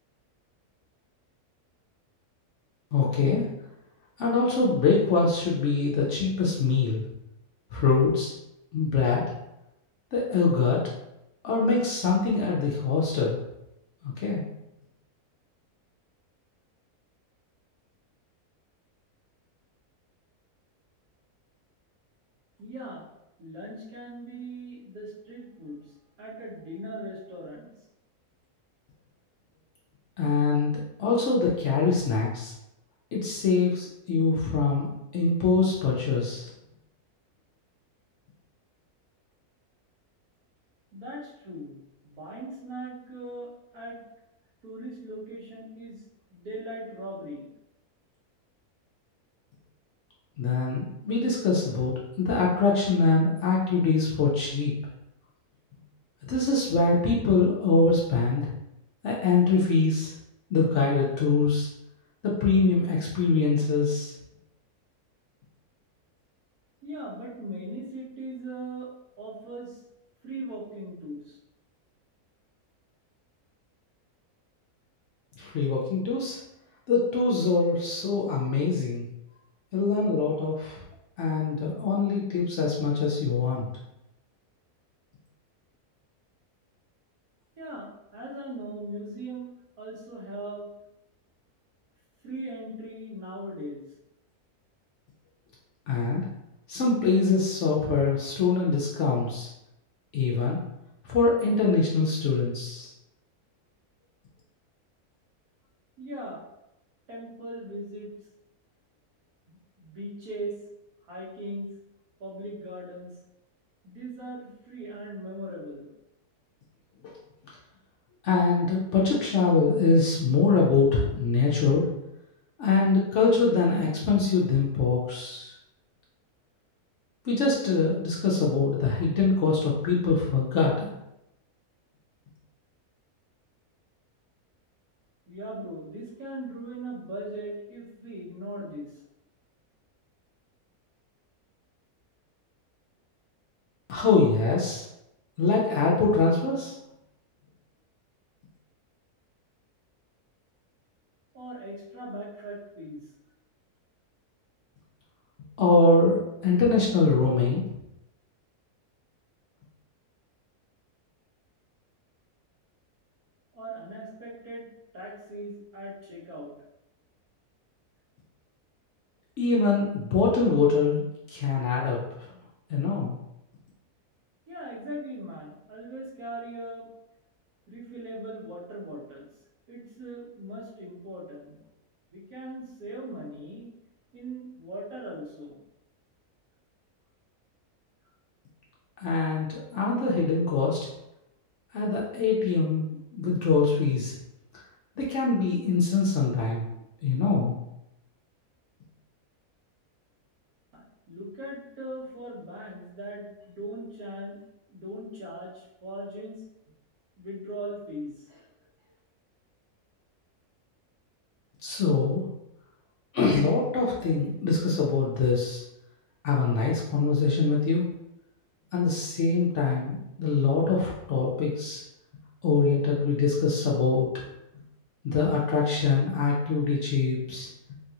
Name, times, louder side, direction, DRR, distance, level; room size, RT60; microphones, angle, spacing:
voice 1, 2.9-3.5 4.2-7.0 7.7-8.3 8.7-9.2 10.1-10.9 11.4-13.4 14.0-14.4 30.2-30.7 31.0-32.5 33.1-36.5 50.4-54.7 56.2-58.5 59.0-60.1 60.5-61.7 62.2-64.1 75.4-76.4 76.9-79.0 79.7-80.8 81.2-83.6 95.9-96.3 96.7-99.5 100.1-100.6 101.1-102.9 117.0-117.2 118.2-121.9 122.6-125.5 127.2-130.9 143.9-144.9 145.4-146.7 155.6-157.6 169.4-172.3 172.7-173.2 189.0-190.9 191.7-194.2 194.5-194.6 195.0-196.7 197.0-197.6 211.6-212.2 213.1-215.6 216.2-217.9 218.7-221.8 222.4-224.1 225.0-227.8, left 4 dB, 65° left, -3 dB, 0.7 m, -24 dB
voice 2, 22.6-23.1 23.4-27.7 40.9-44.0 44.6-46.0 46.3-47.5 66.8-68.9 69.2-69.8 70.2-71.4 87.6-89.5 89.8-90.7 92.2-93.9 106.0-106.4 107.1-108.1 109.5-110.6 111.0-111.7 112.2-113.1 113.8-115.9 135.3-138.9 151.3-153.0 163.5-164.6 164.9-166.5 174.5-176.9 177.7-179.3 179.7-181.7 182.1-183.7 184.1-185.6 200.7-204.4 204.7-206.4 207.2-208.4, right 1 dB, 75° right, -5 dB, 1.4 m, -39 dB
3.2 x 2.3 x 2.7 m, 0.86 s
omnidirectional pair, 1.6 m